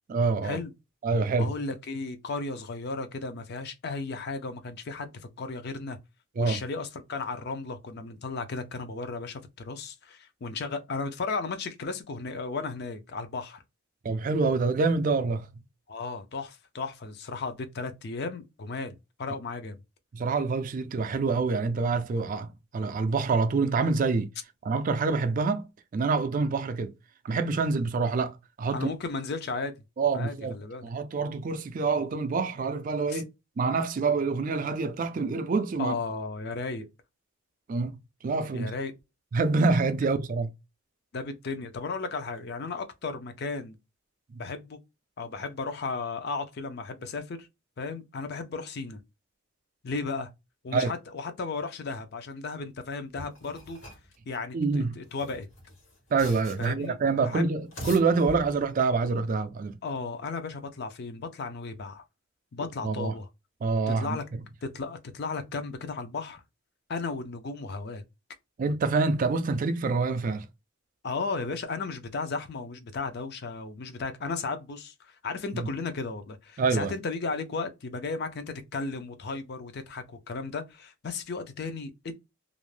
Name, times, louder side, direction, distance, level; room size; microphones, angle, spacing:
voice 1, 0.1-0.6 1.0-1.5 6.4-6.6 14.0-15.5 20.1-24.3 24.6-25.7 25.9-26.9 27.2-28.9 30.0-30.6 30.8-33.3 33.6-36.0 37.7-38.0 38.2-38.7 39.3-40.5 44.3-44.4 50.7-50.9 54.5-55.0 56.1-59.8 62.8-63.1 63.6-64.2 68.6-70.5 75.5-75.7 76.6-76.9, right 4 dB, 40° right, 0.3 m, -26 dB
voice 2, 1.4-6.0 6.4-13.6 15.9-19.8 28.7-29.7 30.1-30.9 33.1-33.2 35.8-36.9 38.5-39.0 41.1-43.8 44.4-44.8 45.2-47.5 47.8-49.0 49.8-50.3 50.6-53.8 54.3-55.5 56.6-57.0 57.2-57.5 59.8-62.0 62.5-63.3 63.9-64.2 64.6-66.4 66.9-68.0 71.0-82.1, left 4 dB, 50° left, 0.5 m, -35 dB
sound 1, 53.1-54.1 55.0-56.9 57.5-58.8, left 1 dB, 75° left, 1.4 m, -43 dB
2.5 x 2.0 x 3.1 m
head